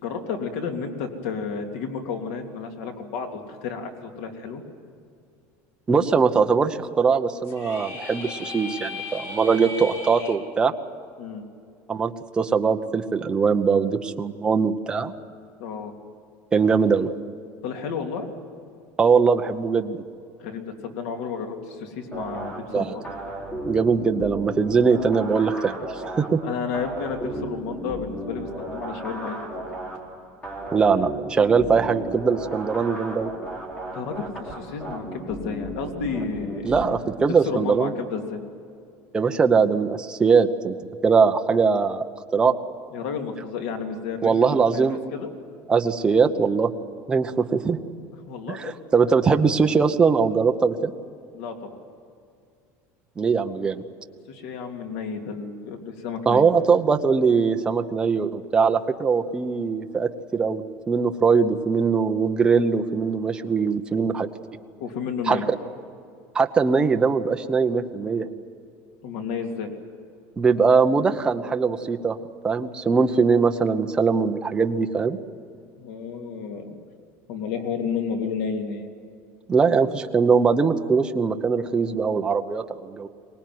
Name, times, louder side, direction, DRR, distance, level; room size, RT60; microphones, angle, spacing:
voice 1, 0.0-4.6 11.2-11.4 15.6-15.9 17.6-18.3 20.4-23.1 26.4-29.4 33.9-36.7 37.3-38.5 42.9-45.3 48.3-48.7 51.3-51.8 54.3-56.4 64.8-65.5 69.0-69.7 75.8-76.8 77.3-78.9, left 5 dB, 75° left, 4 dB, 3.0 m, -31 dB
voice 2, 5.9-10.7 11.9-15.1 16.5-17.1 19.0-20.0 22.7-22.9 23.6-25.8 26.2-26.4 30.7-33.3 36.6-37.9 39.1-40.7 41.0-42.0 42.3-42.5 44.2-45.0 45.7-46.7 47.1-47.8 48.5-50.9 53.2-53.8 56.3-64.3 65.3-65.4 66.3-68.3 70.4-72.2 72.4-75.2 79.5-83.1, right 5 dB, 15° right, 6 dB, 0.8 m, -21 dB
sound 1, 7.4-10.4, left 3 dB, 45° left, 2.6 m, -36 dB
sound 2, 22.1-36.8, right 1 dB, 15° left, 3.5 m, -35 dB
24.0 x 19.0 x 9.4 m, 2.4 s
cardioid pair, 180°, 7 cm